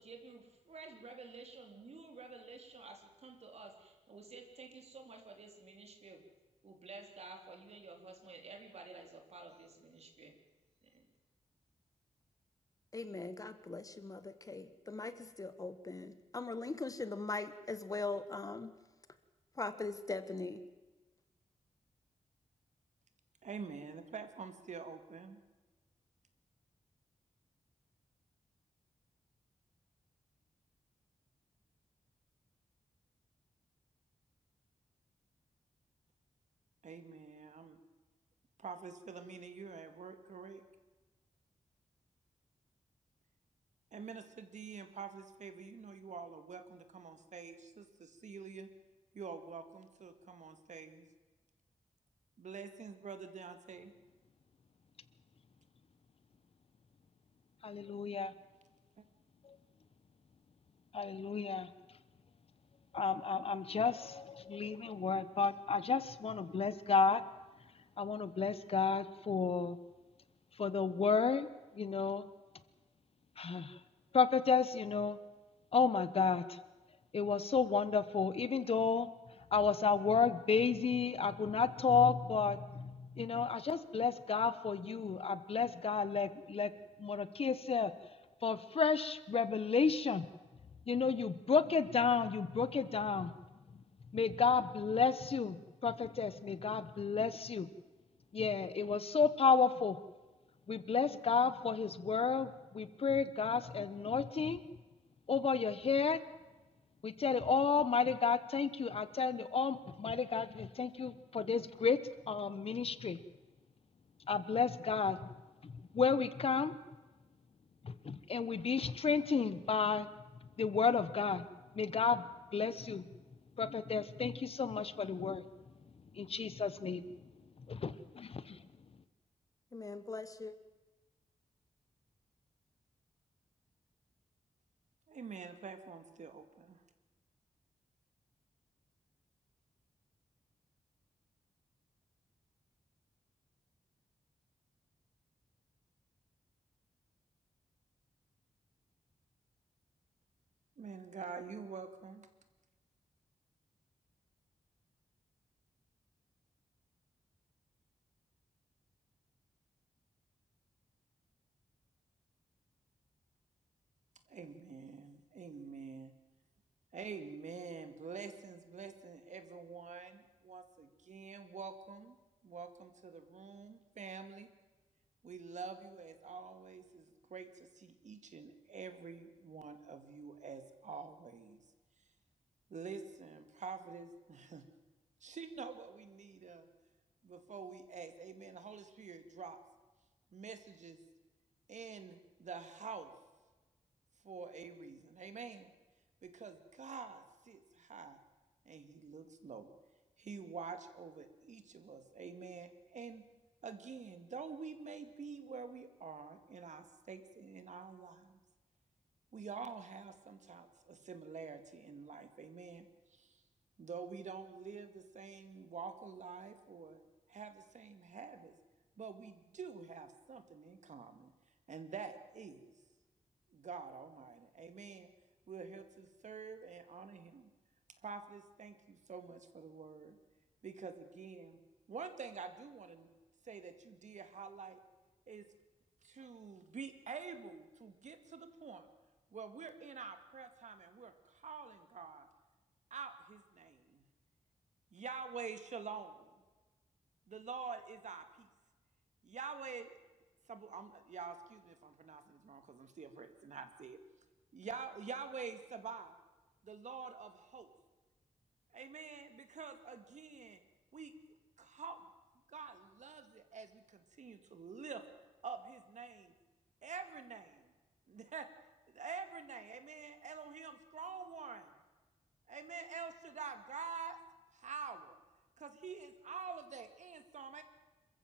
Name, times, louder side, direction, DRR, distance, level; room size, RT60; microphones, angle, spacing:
voice 1, 0.0-6.2 6.6-10.3 10.8-11.1, right 3 dB, 60° right, 4 dB, 4.1 m, -52 dB
voice 2, 12.9-18.8 19.6-20.6 129.7-130.5, left 3 dB, 30° left, 12 dB, 1.2 m, -41 dB
voice 3, 23.4-25.4 36.8-37.8 38.6-40.6 43.9-48.7 49.1-51.1 52.4-53.9 59.0-59.1 135.1-136.8 150.8-152.3 164.3-166.1 166.9-172.2 172.4-174.5 175.2-181.6 182.7-184.6 185.2-186.7 187.2-189.6 190.3-191.0 191.7-193.1 194.2-195.7 196.2-198.2 198.7-199.7 200.2-203.3 203.6-208.4 209.3-212.8 213.1-213.4 213.8-217.0 217.3-218.5 219.0-221.3 221.7-222.7 223.5-225.1 225.5-227.5 228.0-230.2 230.6-231.6 231.9-233.1 233.4-234.8 235.3-235.5 236.0-238.9 239.3-242.3 242.9-244.0 244.9-246.3 247.3-248.5 249.2-250.0 250.5-254.0 254.5-256.2 256.6-257.7 258.7-260.6 260.9-261.1 261.6-262.0 262.5-265.0 265.4-266.3 266.8-267.7 268.1-268.5 268.9-271.7 272.5-274.2 274.5-275.2 275.6-277.6, right 5 dB, 75° right, 9 dB, 2.2 m, -48 dB
voice 4, 57.6-58.3 60.9-61.7 62.9-67.2 68.0-69.8 70.6-71.5 71.7-72.3 73.4-73.8 74.1-75.2 75.7-76.6 77.1-79.1 79.5-86.7 87.0-87.9 88.4-90.3 90.9-93.3 94.1-95.6 95.8-97.7 98.3-100.0 100.7-104.6 105.3-106.2 107.0-112.0 112.3-113.2 114.3-115.2 115.6-116.7 117.8-120.1 120.6-121.4 121.7-122.3 122.5-123.1 123.6-125.5 126.1-127.0 127.7-128.6, left 5 dB, 50° left, 15 dB, 1.1 m, -32 dB
27.0 x 15.0 x 7.6 m, 1.2 s
wide cardioid pair, 175°, 12 cm